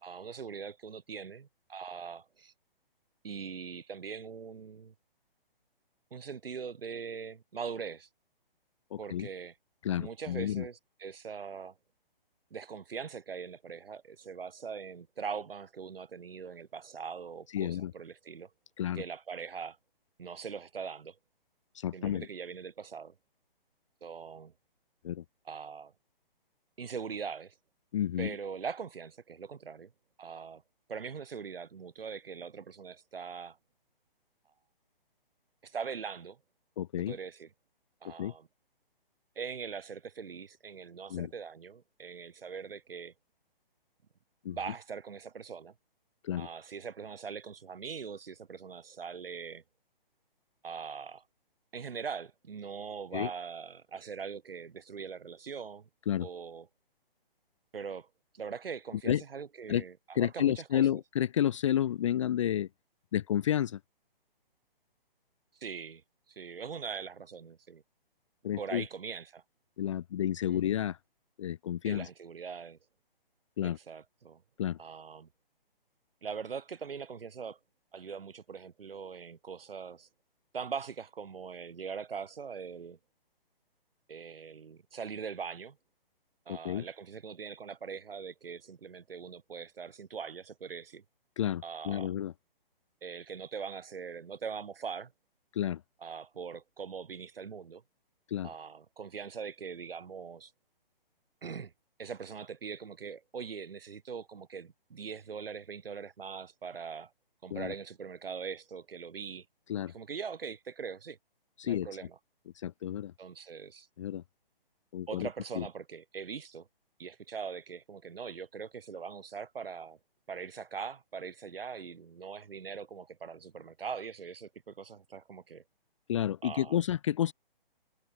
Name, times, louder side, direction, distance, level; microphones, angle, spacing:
voice 1, 0.0-2.5 3.2-4.9 6.1-8.1 9.0-9.5 10.0-11.7 12.5-18.5 18.9-19.8 20.2-21.2 21.9-23.1 24.0-24.5 25.4-25.9 26.8-27.5 28.2-29.9 30.2-30.6 30.9-33.6 35.6-36.4 37.1-37.5 38.0-38.5 39.3-43.1 44.5-45.7 46.4-49.6 50.6-51.2 51.7-55.9 56.2-56.7 57.7-58.1 58.3-61.0 65.6-66.0 66.3-67.8 68.6-69.4 70.5-70.6 71.8-72.8 73.6-74.4 74.8-75.3 76.2-77.6 77.9-80.1 80.5-83.0 84.1-85.8 86.4-91.0 91.6-92.1 93.0-95.1 96.0-97.8 98.4-100.5 101.4-101.7 102.0-107.1 107.4-109.4 109.9-111.2 111.6-112.1 113.2-113.9 115.1-116.7 117.0-120.0 120.3-125.6 126.4-126.8, right 6 dB, 70° right, 3.4 m, -42 dB
voice 2, 8.9-9.3 9.8-10.7 17.5-17.9 18.8-19.0 21.7-22.3 25.0-25.2 27.9-28.4 36.8-37.2 38.0-38.3 41.1-41.3 44.4-44.6 46.2-46.5 53.1-53.3 56.1-56.3 59.0-59.2 59.7-59.8 60.1-62.7 63.1-63.8 68.4-68.8 69.8-71.0 71.4-72.1 73.6-73.8 74.6-74.8 86.5-86.8 91.4-92.3 95.5-95.8 98.3-98.5 107.5-107.7 109.7-109.9 111.6-111.9 112.5-113.1 114.0-114.2 114.9-115.3 115.5-115.7 126.1-127.3, left 11 dB, 35° left, 0.8 m, -31 dB
hypercardioid pair, 155°, 29 cm